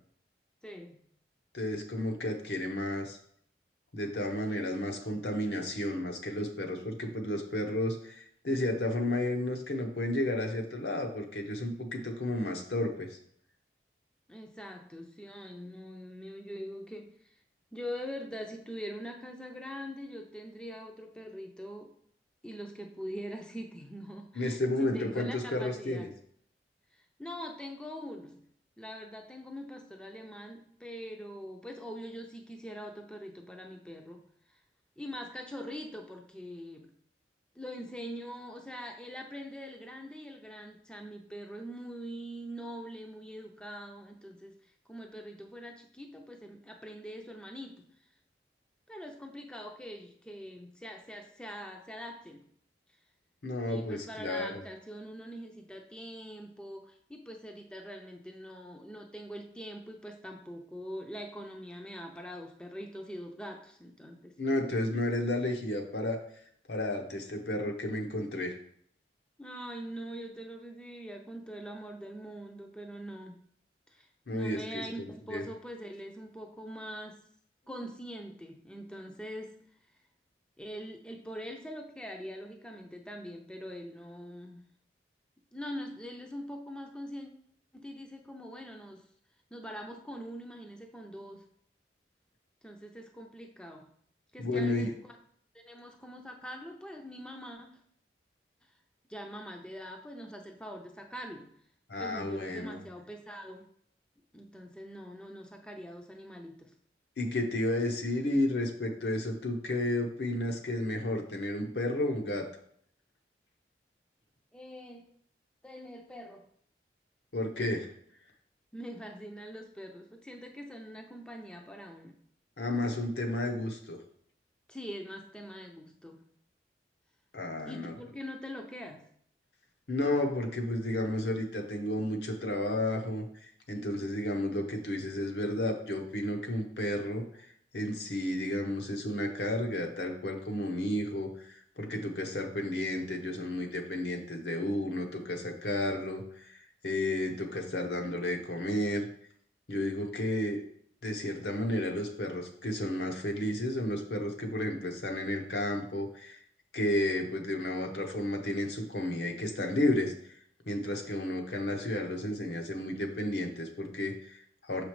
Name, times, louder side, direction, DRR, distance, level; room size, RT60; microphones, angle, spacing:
voice 1, 0.6-1.1 14.3-17.4 17.7-21.9 22.4-26.1 26.9-28.5 28.8-34.2 34.5-34.6 35.0-36.9 37.5-48.0 48.9-52.4 53.6-64.3 69.4-73.4 73.9-74.1 74.3-77.2 77.7-80.0 80.6-84.6 85.5-87.3 87.7-89.1 89.5-91.5 92.6-93.9 94.3-94.9 95.5-97.8 98.6-98.7 99.1-101.5 102.0-103.7 104.3-106.7 114.5-115.1 115.6-116.5 118.7-122.2 124.7-126.2 127.7-129.1, equal, 5° left, 3 dB, 0.4 m, -43 dB
voice 2, 1.5-3.2 3.9-13.2 24.3-26.1 53.4-54.6 64.4-66.2 66.7-68.5 74.3-75.4 94.4-94.9 101.9-102.8 107.2-112.5 117.3-117.9 122.6-124.0 127.3-127.9 129.9-137.2 137.7-149.1 149.7-150.6 151.0-156.4 156.7-160.1 160.7-164.8, left 1 dB, 75° left, 2 dB, 0.9 m, -32 dB
6.5 x 5.0 x 3.1 m, 0.64 s
head